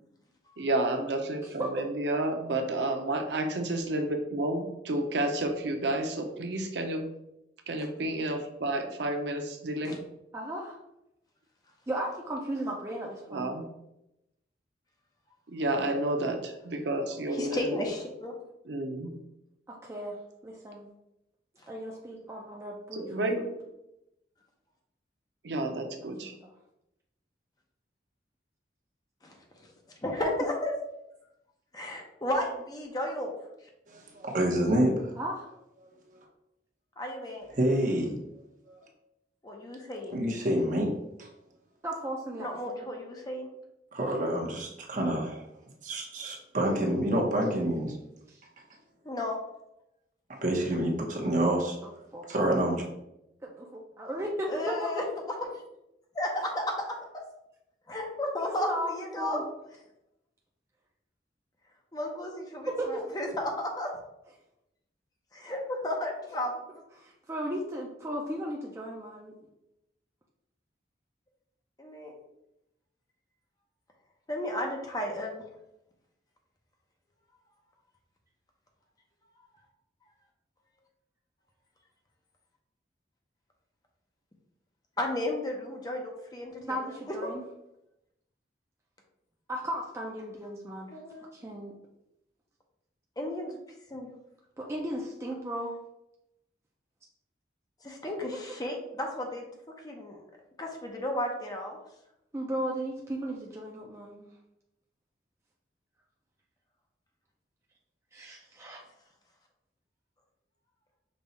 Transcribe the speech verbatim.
Yeah, I'm definitely from India, but uh, my accent is a little bit more to catch up you guys. So please, can you can you be enough by five minutes delay? Uh-huh. You're actually confusing my brain at this point. Um, yeah, I know that because you. He's taking the shit, bro. Mm. Okay, listen. Are you gonna speak on on a brief? Right. Yeah, that's good. What? Be join up. What is his name? Huh? How you mean? Hey. What you saying? You say me. Stop forcing me. Not much what you saying. Carla, I'm just kind of banking. You know what banking means? No. Basically, when you put something in your house. It's alright now. Oh, you know. Mango's should be smoking Bro, we need to, bro, people need to join, man. Let me add a title. I named the room Join Up Free Entertainment. Now we should join. I can't stand Indians, man. Fucking Indians are pissing. But Indians stink, bro. They stink of shit. That's what they fucking. Because they don't wipe their ass. Bro, they need, people need to join up, man.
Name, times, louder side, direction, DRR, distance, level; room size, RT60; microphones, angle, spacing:
voice 1, 0.6-7.0 7.7-10.0 13.3-13.6 15.5-17.9 18.6-19.1 22.9-23.5 25.4-26.3, right 1 dB, 75° right, 5 dB, 0.6 m, -30 dB
voice 2, 10.3-10.8 11.9-13.6 19.7-20.9 21.7-23.5 26.2-26.4 35.2-35.5 41.8-42.8 48.3-48.4 52.1-52.3 53.4-54.9 58.4-59.5 62.7-63.0 67.0-69.3 86.6-87.4 89.5-90.9 91.3-91.8 94.6-95.7 102.3-104.2 108.1-108.8, right 1 dB, 15° right, -2 dB, 0.4 m, -36 dB
voice 3, 17.3-18.3 29.2-29.3 30.0-30.7 31.7-33.3 37.0-37.5 39.4-40.2 42.4-43.5 49.1-49.4 54.5-55.6 56.1-56.6 57.9-59.4 61.9-63.9 65.3-66.6 71.8-72.1 74.3-75.4 85.0-86.8 87.2-87.3 90.9-91.3 93.2-93.6 93.9-94.2 97.8-99.4 99.8-100.2 100.6-101.8, left 1 dB, 20° left, 1 dB, 0.7 m, -33 dB
voice 4, 33.9-35.1 37.5-38.2 38.7-38.8 40.1-41.3 43.9-45.4 45.8-47.9 50.3-51.8 52.3-52.9, right 1 dB, 45° right, 0 dB, 1.0 m, -28 dB
5.3 x 2.4 x 4.1 m, 0.86 s
head